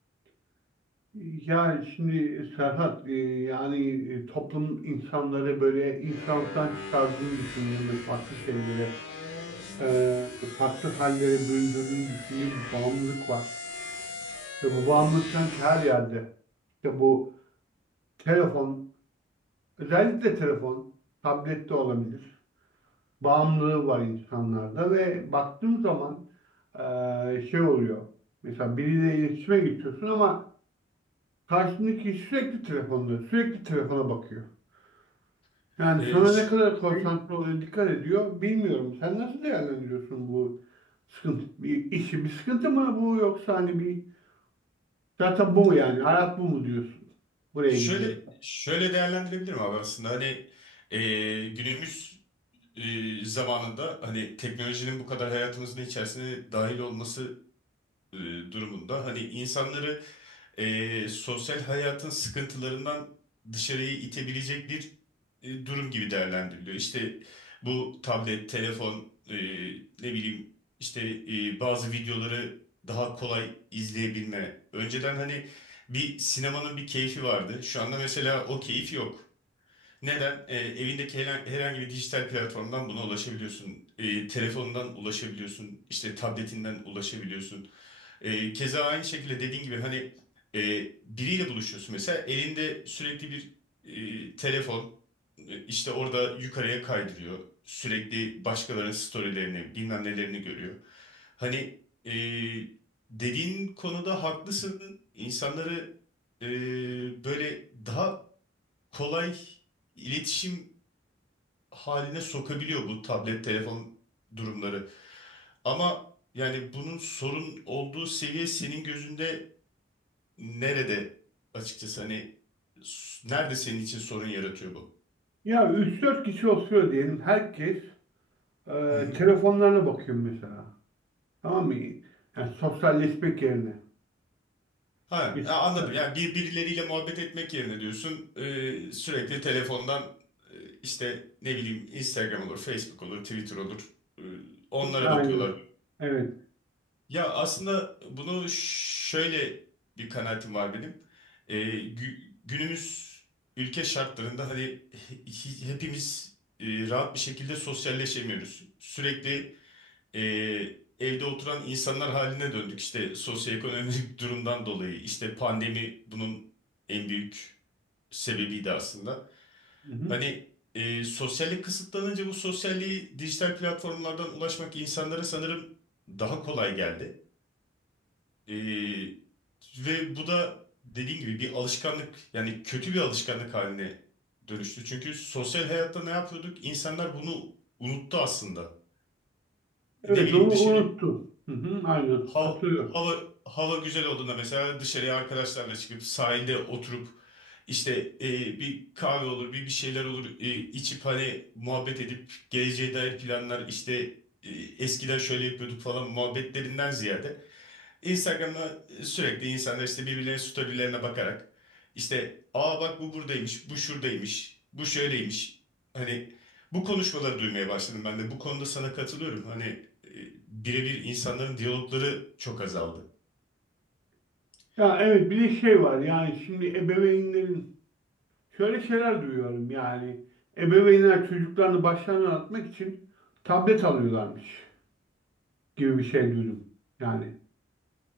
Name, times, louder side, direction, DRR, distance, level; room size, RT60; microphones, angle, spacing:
voice 1, 1.1-8.9 9.8-10.3 10.6-13.5 14.6-16.2 16.8-17.2 18.3-18.8 19.8-20.8 21.2-22.2 23.2-26.2 26.7-28.0 28.4-30.4 31.5-34.4 35.8-40.5 41.1-44.0 45.2-46.9 47.5-48.1 125.4-127.8 128.7-130.7 131.4-131.9 132.3-133.7 135.8-135.9 145.0-145.5 146.0-146.3 169.8-170.1 190.0-191.2 191.5-192.2 192.6-192.8 224.8-227.6 228.5-230.2 230.6-232.9 233.4-234.7 235.8-236.6 237.0-237.3, right 2 dB, 70° right, 0 dB, 0.7 m, -25 dB
sound 1, 6.0-15.9, left 4 dB, 90° left, 0.5 m, -39 dB
voice 2, 36.0-36.4 36.9-37.1 45.7-45.8 47.7-48.1 48.4-52.2 52.7-57.3 58.1-63.0 63.4-64.9 65.4-69.0 69.3-70.4 70.8-72.5 72.8-79.2 79.8-90.0 90.5-93.4 93.8-94.9 95.4-97.4 97.7-101.7 102.0-102.7 103.1-105.8 106.4-108.1 108.9-109.5 110.0-110.6 111.7-113.8 114.3-116.0 116.3-119.4 120.4-121.1 121.5-122.2 122.8-124.8 128.9-129.2 135.1-140.1 140.5-143.9 144.2-145.5 147.1-149.5 150.0-153.2 153.6-156.3 156.6-160.7 161.0-166.4 166.9-167.5 168.1-169.7 170.1-170.4 170.7-175.6 176.1-177.1 178.5-179.1 179.6-180.6 180.9-183.9 184.5-187.4 187.8-188.7 190.0-190.8 192.3-192.5 192.9-204.1 204.4-211.3 211.7-212.3 212.5-215.5 215.9-219.7 220.1-223.0, left 1 dB, 30° left, 2 dB, 0.6 m, -32 dB
2.8 x 2.3 x 3.1 m, 0.42 s
head